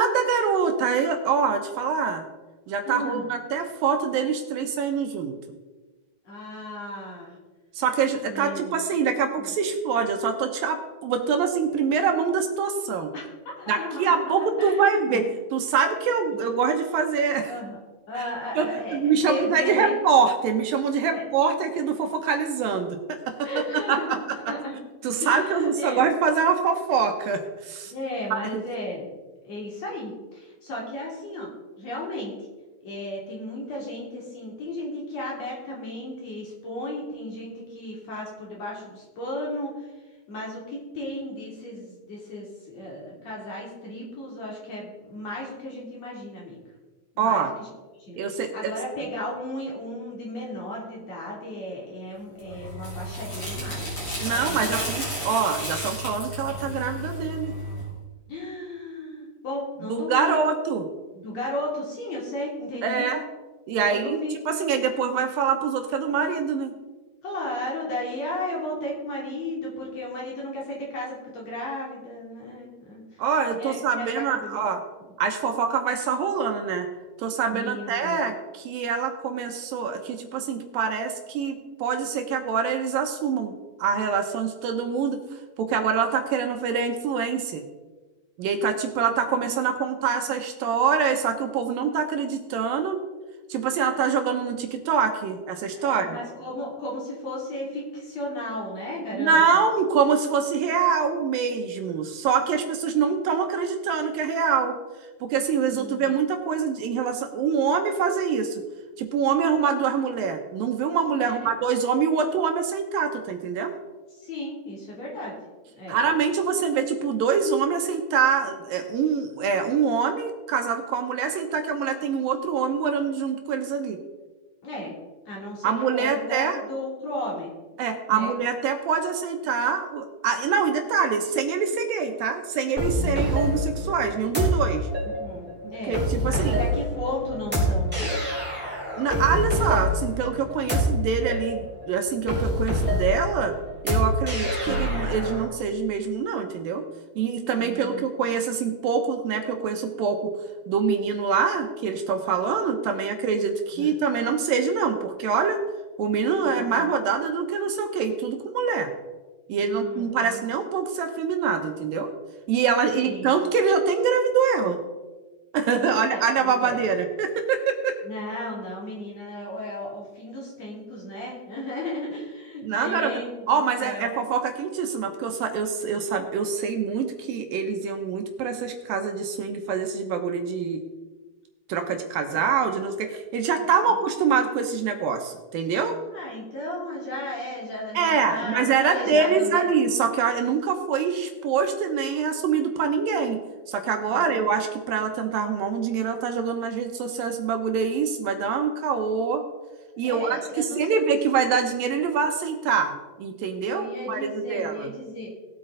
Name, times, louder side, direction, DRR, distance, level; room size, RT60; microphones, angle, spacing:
voice 1, 0.0-2.2 2.7-5.4 7.8-13.1 13.7-15.2 15.5-17.5 18.1-18.3 18.6-23.6 23.9-24.2 25.0-27.9 28.3-28.6 47.2-47.5 48.2-48.7 54.2-57.6 59.9-60.9 62.8-63.2 63.7-66.7 73.2-74.8 75.2-76.9 77.2-83.5 83.8-85.2 85.6-87.6 88.4-93.0 93.5-96.2 99.1-104.8 105.2-108.6 109.0-113.8 115.9-124.0 125.6-126.6 127.8-134.9 135.9-136.7 139.0-143.6 143.8-146.9 147.2-150.3 150.7-155.6 156.0-158.9 159.5-162.1 162.5-164.8 165.5-167.9 172.6-173.1 173.5-180.8 181.7-186.0 187.9-193.4 193.7-199.4 200.0-204.9, right 6 dB, 75° right, 5 dB, 2.6 m, -25 dB
voice 2, 2.9-3.3 6.3-7.3 8.2-8.8 9.4-9.5 13.1-15.2 17.5-17.8 18.1-20.0 21.1-21.2 23.4-24.8 25.0-26.1 27.9-29.1 29.4-31.5 31.8-32.3 32.8-39.7 40.3-46.6 47.2-47.7 47.9-54.9 58.3-60.4 61.1-63.1 63.8-64.4 67.2-73.0 73.5-74.6 77.5-78.2 95.7-99.4 105.7-106.2 111.2-111.5 114.2-115.4 115.8-116.0 124.6-124.9 125.3-127.5 128.1-128.3 135.2-138.1 144.7-145.0 147.6-148.0 153.7-154.0 156.4-156.9 159.7-160.4 163.1-163.3 165.7-166.8 168.0-174.1 182.3-182.4 183.6-184.0 186.1-189.7 194.1-194.5 200.0-200.9 203.6-205.3, left 1 dB, 45° left, -3 dB, 3.8 m, -34 dB
sound 1, 52.4-57.9, equal, 30° left, 4.5 m, -33 dB
sound 2, 132.8-145.5, equal, 5° right, 3.6 m, -26 dB
18.0 x 8.5 x 3.9 m, 1.2 s
omnidirectional pair, 4.4 m